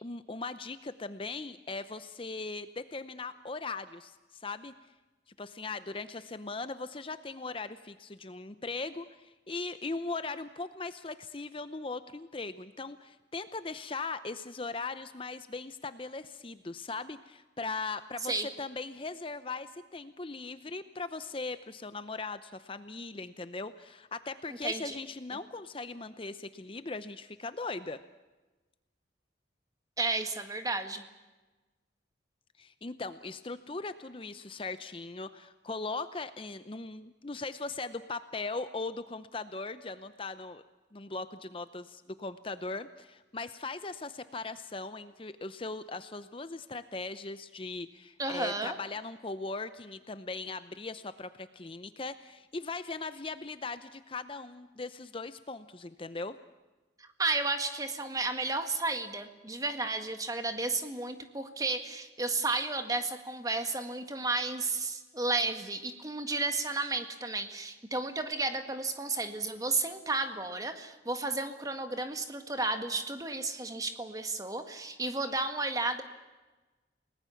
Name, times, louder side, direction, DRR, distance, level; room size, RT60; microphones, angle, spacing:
voice 1, 0.0-4.7 5.4-28.0 32.6-40.6 40.9-56.4, left 3 dB, 30° left, 12 dB, 0.7 m, -39 dB
voice 2, 24.6-25.0 30.0-31.0 48.2-48.8 57.0-76.0, right 3 dB, 20° right, 7 dB, 1.9 m, -33 dB
30.0 x 19.5 x 7.1 m, 1.2 s
head